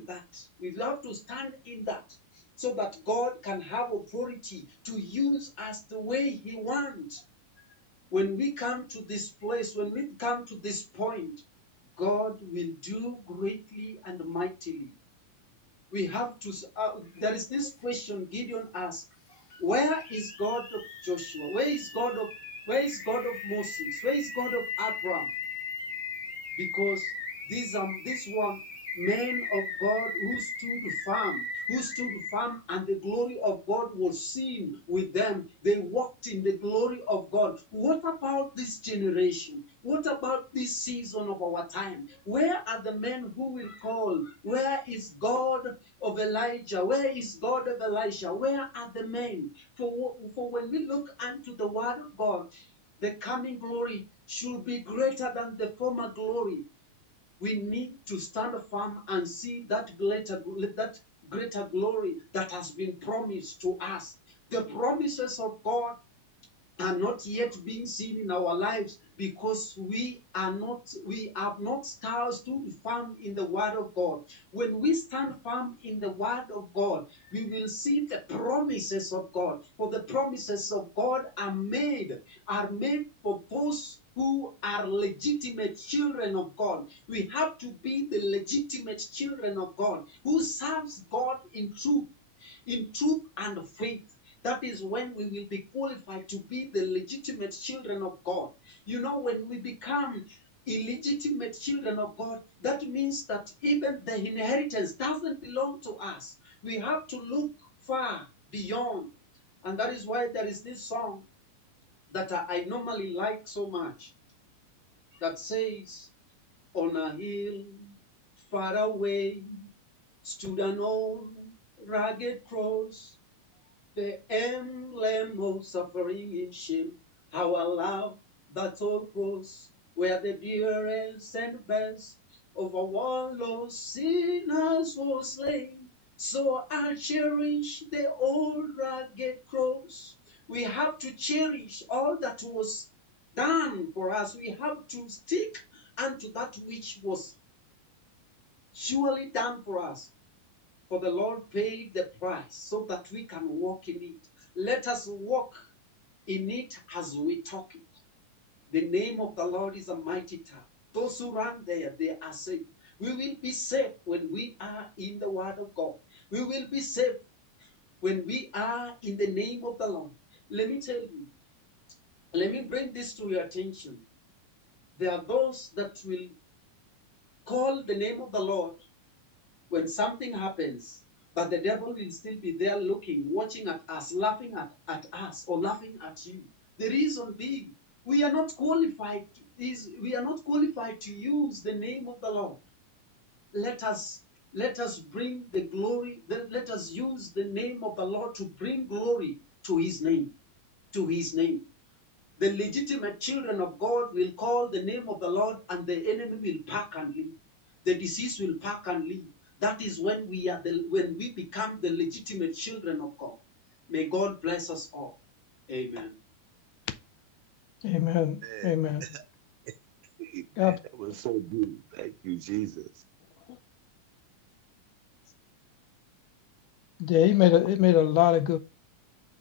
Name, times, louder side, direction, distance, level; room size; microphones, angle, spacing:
voice 1, 0.0-2.0 2.6-7.2 8.1-11.3 12.0-14.9 15.9-19.0 19.3-22.3 22.7-25.3 26.6-27.1 27.5-28.6 28.9-45.7 46.0-52.7 53.0-54.0 54.3-56.6 57.4-60.9 61.2-64.1 64.5-65.9 66.8-68.9 69.2-92.0 92.4-94.0 94.4-100.4 100.7-107.5 107.9-108.3 108.5-109.1 109.6-111.2 112.1-114.1 115.2-116.1 116.7-117.9 118.5-119.7 120.2-123.1 124.0-126.9 127.3-128.2 128.5-129.7 130.0-132.1 132.5-135.9 136.2-140.1 140.5-142.8 143.3-145.5 145.7-147.3 148.7-150.1 150.9-154.1 154.5-155.7 156.3-157.8 158.7-160.6 160.9-162.6 163.0-167.1 168.0-170.1 170.5-171.3 172.3-174.0 175.0-176.3 177.5-178.7 179.7-181.0 181.3-186.5 186.8-187.7 188.0-192.5 193.5-194.2 194.5-199.3 199.6-200.3 200.9-201.6 202.4-207.3 207.8-209.3 209.6-213.3 213.9-215.1 215.7-216.1, left 2 dB, 35° left, 3.0 m, -31 dB
sound 1, 16.1-16.2 19.5-32.4, left 4 dB, 60° left, 3.1 m, -37 dB
voice 2, 217.8-219.1 220.6-220.8 227.0-228.6, left 13 dB, 80° left, 2.1 m, -23 dB
voice 3, 218.4-218.7 219.0-219.3 220.2-222.9, right 17 dB, 80° right, 2.0 m, -34 dB
6.5 x 3.8 x 5.5 m
omnidirectional pair, 3.7 m